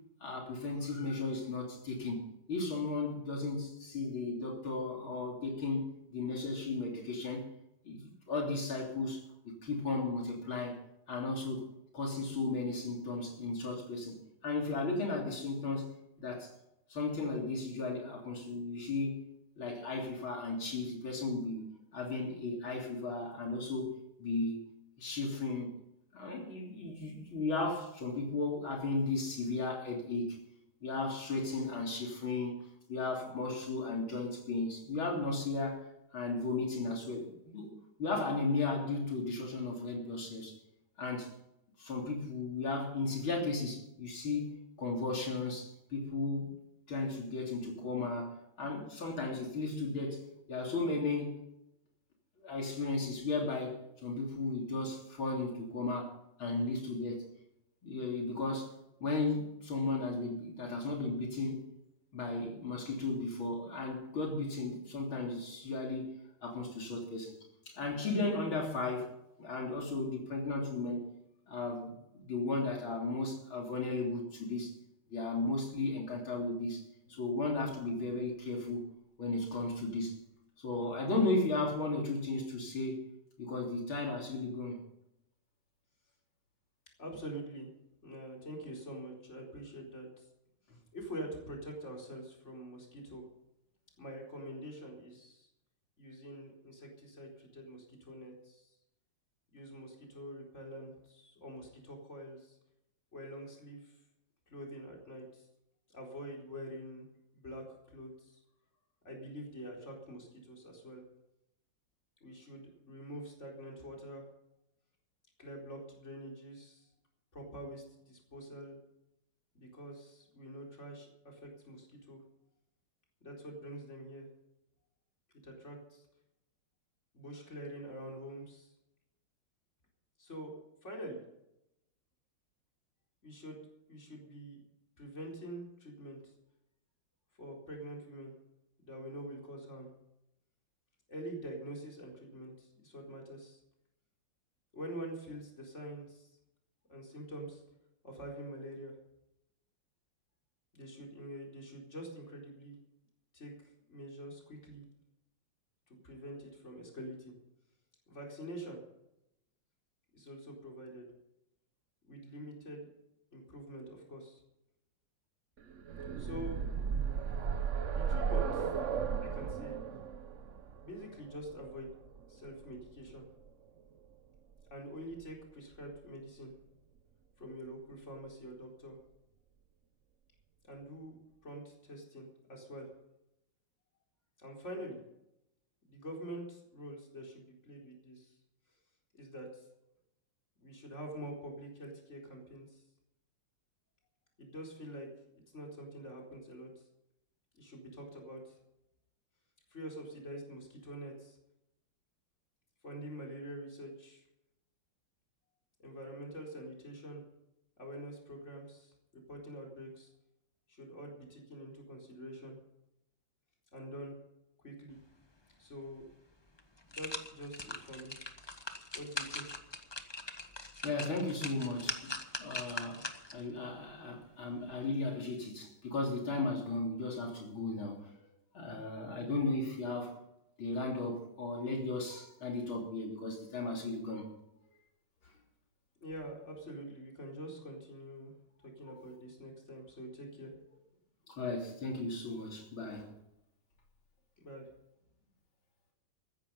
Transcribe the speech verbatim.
uh, preventive measure is not taken. If someone doesn't see the doctor or taking the necessary medication, it- all these cycles will keep on multiplying and also causing so many symptoms in such person. And if you are looking at the symptoms that something like this usually happens to, you see like high fever and chills, the person will be having a high fever and also be shivering. And you, you, you- we have some people having this severe headache. We have sweating and shivering. We have muscle and joint pains. We have nausea and vomiting as well. We have anemia due to destruction of red blood cells. And some people, we have in severe cases, you see convulsions, people trying to get into coma, and sometimes it leads to death. There are so many experiences whereby some people will just fall into coma and lead to death. Yeah, because when someone has been that has not been bitten by mosquito before and got bitten, sometimes it usually happens to such person. And children under five and also the pregnant women are the one that are most uh, vulnerable to this. They are mostly encountered with this. So one has to be very careful when it comes to this. So I don't know if you have one or two things to say because the time has really gone. Absolutely. Uh, thank you so much. I appreciate that. If we are to protect ourselves from mosquito, my recommendation is using insecticide treated mosquito nets. Use mosquito repellent or mosquito coils. Wear long sleeve clothing at night. Avoid wearing black clothes. I believe they attract mosquitoes as well. We should remove stagnant water, clear blocked drainages, proper waste disposal, because we know trash affects mosquito. That's what brings them here. It attracts. Bush clearing around homes. So finally, we should we should be preventing treatment for pregnant women that we know will cause harm. Early diagnosis and treatment is what matters. When one feels the signs and symptoms of having malaria, they should in- they should just incredibly take measures quickly to prevent it from escalating. Vaccination is also provided with limited improvement, of course. So the treatment, I can say, basically just avoid self-medication and only take prescribed medicine from your local pharmacy or doctor, and do prompt testing as well. And finally, the government roles that should be played with this is that we should have more public healthcare campaigns. It does feel like it's not something that happens a lot. It should be talked about. Free or subsidized mosquito nets, funding malaria research, environmental sanitation, awareness programs, reporting outbreaks should all be taken into consideration and done quickly. So that's just it for me. What do you think? Yeah, thank you so much. Uh, I, I, I, I'm- I really appreciate it because the time has gone. We just have to go now. Uh, I don't know if you have the round up or let's just round it up here because the time has really gone. Yeah, absolutely. We can just continue talking about this next time. So take care. All right, thank you so much. Bye. Bye.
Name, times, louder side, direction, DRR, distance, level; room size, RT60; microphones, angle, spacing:
voice 1, 0.2-5.8 6.1-7.5 7.8-10.8 11.1-11.7 11.9-15.9 16.2-16.5 16.9-19.2 19.6-23.9 24.2-24.6 25.0-25.8 26.1-30.4 30.8-37.7 38.0-40.6 41.0-41.3 41.8-46.5 46.9-50.2 50.5-51.3 52.4-57.2 57.8-58.7 59.0-61.6 62.1-66.1 66.4-67.3 67.7-69.1 69.4-71.1 71.5-74.8 75.1-78.9 79.2-80.2 80.6-83.0 83.4-84.8 220.8-222.1 222.4-228.1 228.5-230.2 230.6-234.3 241.3-243.1, left 3 dB, 85° left, -1 dB, 4.1 m, -35 dB
voice 2, 87.0-87.7 88.0-90.3 90.9-93.2 94.0-95.5 96.0-98.8 99.5-102.6 103.1-104.0 104.5-105.5 105.9-107.1 107.3-108.4 109.0-111.0 112.2-114.2 115.4-116.9 117.3-118.8 119.5-122.2 123.2-124.3 125.4-126.0 127.1-128.7 130.2-130.6 130.8-131.2 133.2-133.6 133.9-134.6 135.0-136.3 137.4-138.3 138.8-139.9 141.1-143.6 144.7-146.3 146.9-147.6 148.0-149.0 150.7-152.7 153.3-154.8 155.9-157.3 158.1-158.8 160.1-161.1 162.0-162.9 163.3-164.4 166.2-166.6 167.9-168.7 169.2-169.8 170.8-171.9 172.3-173.3 174.7-176.5 177.4-179.0 180.6-181.2 181.4-182.9 184.4-185.0 185.9-188.3 189.1-189.6 190.6-192.8 194.4-195.1 195.5-196.8 197.5-198.6 199.7-201.4 202.8-204.2 205.8-207.2 207.8-210.1 210.7-212.6 213.7-214.1 214.6-215.0 215.6-216.1 216.9-218.1 218.9-219.5 236.0-238.3 238.6-240.5 244.4-244.7, right 1 dB, 35° left, -1 dB, 4.5 m, -46 dB
sound 1, 165.7-173.5 174.6-174.7 175.1-175.2, right 6 dB, 55° right, 0.9 m, -35 dB
sound 2, 216.0-216.1 216.6-223.5 223.9-224.0, left 2 dB, 20° left, 0.9 m, -41 dB
15.0 x 14.0 x 5.5 m, 0.83 s
omnidirectional pair, 2.2 m